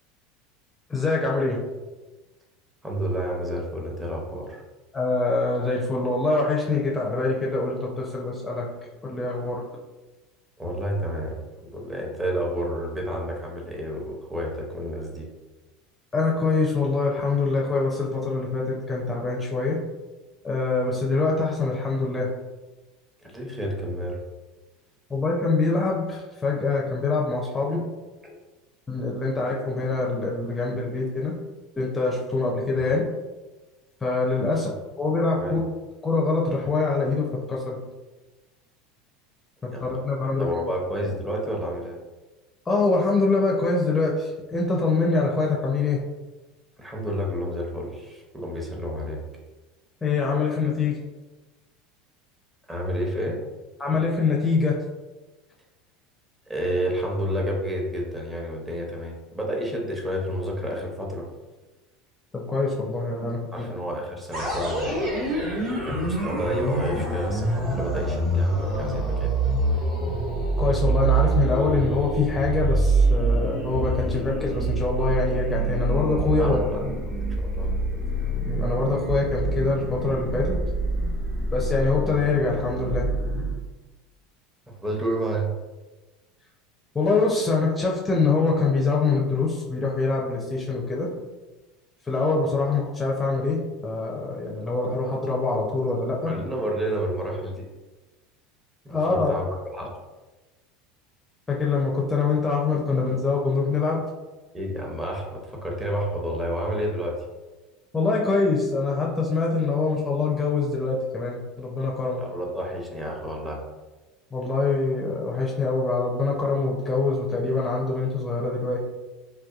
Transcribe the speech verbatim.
ازيك عامل ايه؟ الحمد لله يا عم، زي الفل. انت ايه الاخبار؟ آه زي الفل والله، وحشني. جيت على بالي كده قلت اتصل اسالك، قول لي ايه اخبارك. والله تمام الحمد لله. انت ايه الاخبار؟ البيت عندك عامل ايه واخواتك والناس دي؟ انا كويس والله الحمد لله يا اخويا، بس الفتره اللي فاتت كان تعبان شويه. آه بس دلوقتي احسن الحمد لله. ليه؟ خير، كان ماله؟ والله كان بيلعب، فجاه كان بيلعب مع اصحابي اللي انت عارفهم هنا، اللي جنب البيت هنا، اللي انت شفتهم قبل كده يعني. فللاسف هو بيلعب تمام. كوره كوره غلط، راح واقع على ايده فاتكسرت. يا نهار فاضطرينا بقى أبيض. طب هو نروح. بقى كويس دلوقتي ولا عامل ايه؟ اه هو الحمد لله بقى كويس دلوقتي. انت طمني على اخواتك عاملين ايه؟ الحمد لله كلهم زي الفل. كلهم بيسلموا عليك. ايه عامل ايه في النتيجة؟ عامل ايه في ايه؟ عمل ايه في النتيجة؟ إيه، الحمد لله جاب جيد جدا يعني، والدنيا تمام. بدأ يشد شوية في المذاكرة آخر فترة، طب كويس والله يعني انا. عشان هو آخر سنتين والمستوى بدأ يبقى ضعيف شوية، بس الحمد لله بدأ يشد يعني ويرجع زي ما كان. كويس والله، انا عارف من الاول ان هو في حاجة، بس آه، هو ما كانش مركز، بس ان شاء الله يعني يرجع تاني. انا برضه اخويا لا لا لا، إن شاء الله. انا برضه اخويا كان كده الفترة اللي فاتت، بس يعني هو ابتدى يرجع الحمد لله. عملتوا ايه معايا؟ والله بص، انا اكتشفت ان هو كان بيزعق من الدروس وبيروح يلعب بلاي ستيشن وكده. في الاول بصراحة ما كنتش عارف اعمل ايه، ف يعني اللي هو اروح اضربه على طول ولا لا. كلنا مرينا بالمراحل دي. المفروض اه تعمل بالعقل. فاكر لما كنت انا وانت واحمد كنا بنزوغ ونروح نلعب. ايه يا عم احمد، فكرتني باحمد والله. هو عامل ايه دلوقتي؟ والله كويس، انا حتى سمعت ان هو ما شاء الله اتجوز دلوقتي كمان، ربنا كرمه. الولد وحشني يا اخي والله. والله وحشني قوي بقى، ربنا كرمه واتجوز، وتقريبا عنده بنت صغيره دلوقتي.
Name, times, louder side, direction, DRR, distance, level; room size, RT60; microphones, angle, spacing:
voice 1, 0.9-1.6 4.9-8.7 9.0-9.6 16.1-19.8 20.4-22.3 25.1-27.8 28.9-31.3 31.8-33.0 34.0-34.7 35.0-35.6 36.0-37.8 39.6-40.6 42.7-46.0 50.0-51.0 53.8-54.8 62.3-63.7 70.6-76.9 78.4-80.6 81.5-83.1 86.9-91.1 92.1-96.3 98.9-99.3 101.5-104.0 107.9-112.2 114.3-118.8, left 3 dB, 20° left, -2 dB, 0.5 m, -24 dB
voice 2, 2.8-4.6 10.6-11.4 11.7-15.3 23.2-24.2 27.7-27.8 28.2-28.4 32.9-33.0 35.4-35.6 39.7-39.8 40.2-42.0 46.8-49.2 52.7-53.4 56.5-61.2 63.5-65.1 65.8-69.3 76.4-76.9 77.4-77.7 84.7-85.5 96.3-97.6 98.8-99.5 99.7-99.9 104.5-107.2 112.2-113.6, equal, 15° right, -1 dB, 0.7 m, -30 dB
sound 1, 64.3-83.5, right 2 dB, 50° right, 1.1 m, -26 dB
2.6 x 2.2 x 2.3 m, 1.2 s
hypercardioid pair, 80°, 0 cm